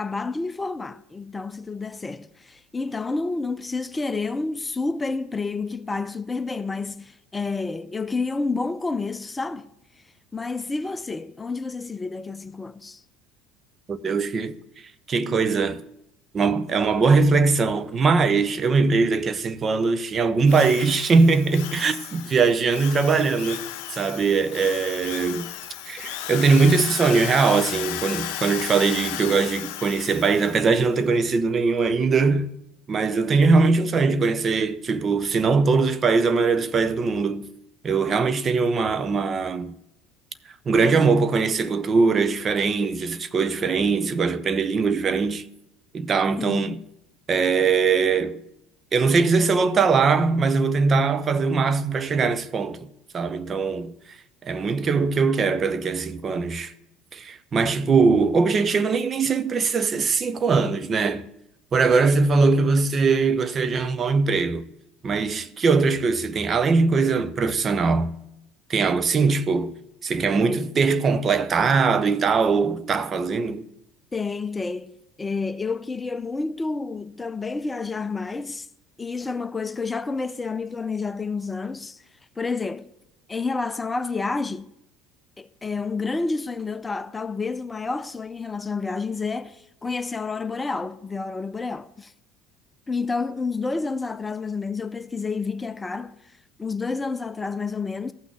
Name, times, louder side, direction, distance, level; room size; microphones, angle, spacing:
voice 1, 0.0-9.7 10.3-13.0 46.4-46.8 74.1-78.7 79.0-82.0 82.4-82.9 83.3-84.7 85.4-92.1 92.9-98.1, left 4 dB, 20° left, 0.5 m, -29 dB
voice 2, 13.9-14.6 15.1-15.8 16.3-23.6 23.9-25.5 25.9-32.5 32.9-37.5 37.8-39.8 40.7-45.5 45.9-46.8 47.3-48.4 48.9-52.9 53.1-53.9 54.4-56.7 57.1-61.2 61.7-64.7 65.0-68.1 68.7-69.7 70.0-73.7, right 4 dB, 35° right, 0.8 m, -21 dB
Drill, 20.5-30.9, left 12 dB, 65° left, 0.8 m, -34 dB
14.0 x 6.1 x 8.2 m
hypercardioid pair, 65°, 0 cm